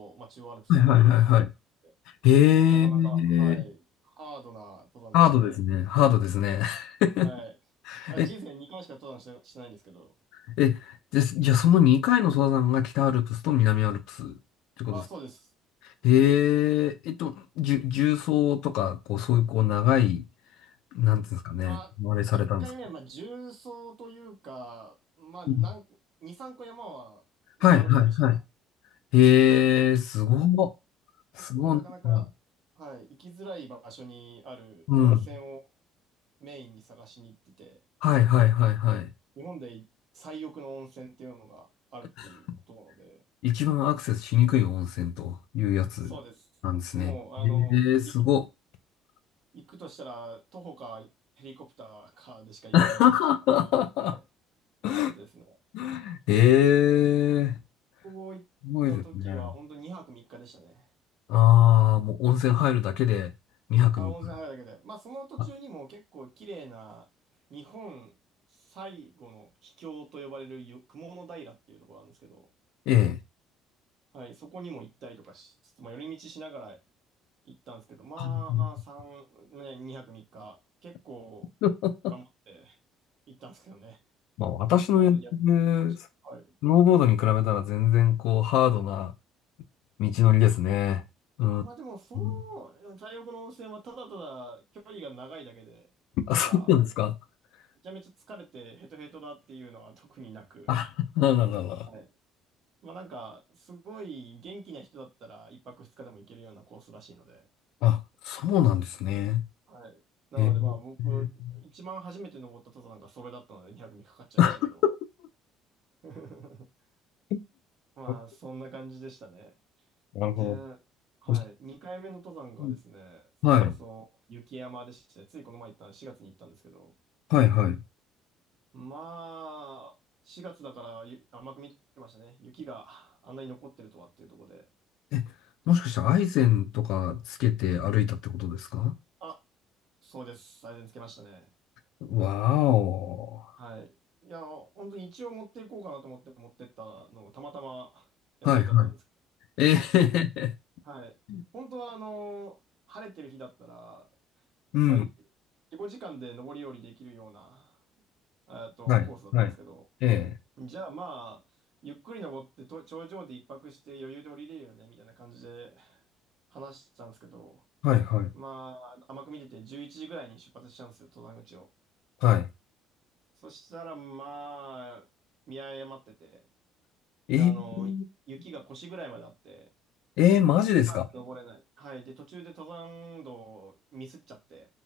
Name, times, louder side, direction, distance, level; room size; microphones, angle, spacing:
voice 1, 0.0-0.9 1.2-1.3 1.8-1.9 2.7-5.6 7.2-7.5 8.1-10.1 14.9-15.5 21.2-21.3 21.6-21.9 22.3-25.8 26.2-27.2 27.6-28.1 30.3-30.5 31.3-32.3 32.8-35.6 36.4-37.8 39.4-39.9 40.1-43.2 46.0-46.5 46.9-48.1 49.5-51.1 51.4-53.1 54.0-54.1 54.9-55.6 58.0-58.4 58.9-60.9 64.0-67.1 67.5-68.1 68.5-72.5 74.1-76.8 77.4-81.5 82.1-82.8 83.3-84.0 84.9-85.3 86.2-86.5 91.5-95.9 96.3-96.7 97.8-100.7 101.9-102.1 102.8-107.5 109.7-110.0 110.3-114.8 116.0-116.7 118.0-119.5 120.3-120.8 121.2-126.9 128.7-129.9 130.2-134.7 139.2-139.4 140.0-141.5 143.6-143.9 144.2-148.1 148.4-149.0 150.8-151.1 151.5-152.6 152.9-154.1 154.8-155.0 155.7-157.8 158.5-159.8 160.6-161.4 161.8-166.0 166.5-167.6 168.3-171.7 173.4-175.0 175.5-176.4 177.3-177.9 178.3-179.7 180.9-184.7, right 3 dB, 45° right, 0.8 m, -44 dB
voice 2, 0.7-1.5 2.2-3.6 5.1-7.3 7.9-8.3 10.6-14.3 14.8-15.0 16.0-20.2 20.9-22.7 25.5-25.7 27.6-28.4 29.1-30.7 31.4-32.2 34.9-35.2 38.0-39.1 43.4-46.1 46.6-47.1 47.4-48.4 52.7-54.2 54.8-55.1 55.7-57.6 58.7-59.4 61.3-63.3 63.7-64.1 72.9-73.2 78.2-78.7 81.6-82.1 84.4-86.1 86.6-89.1 90.0-91.0 91.4-91.6 92.2-92.3 96.2-97.1 100.7-101.9 107.8-109.4 110.4-110.7 111.0-111.3 114.4-115.0 117.3-117.4 120.1-120.6 121.3-121.4 122.6-122.8 123.4-123.7 127.3-127.8 135.1-135.3 135.7-138.9 142.1-143.4 148.4-148.9 149.6-150.5 151.3-151.4 154.7-155.1 158.9-159.0 159.3-159.5 160.0-160.3 167.8-168.3 172.2-172.5 177.3-178.0 180.2-181.0, left 12 dB, 75° left, 0.3 m, -23 dB
2.7 x 2.0 x 2.9 m
cardioid pair, 155°, 0 cm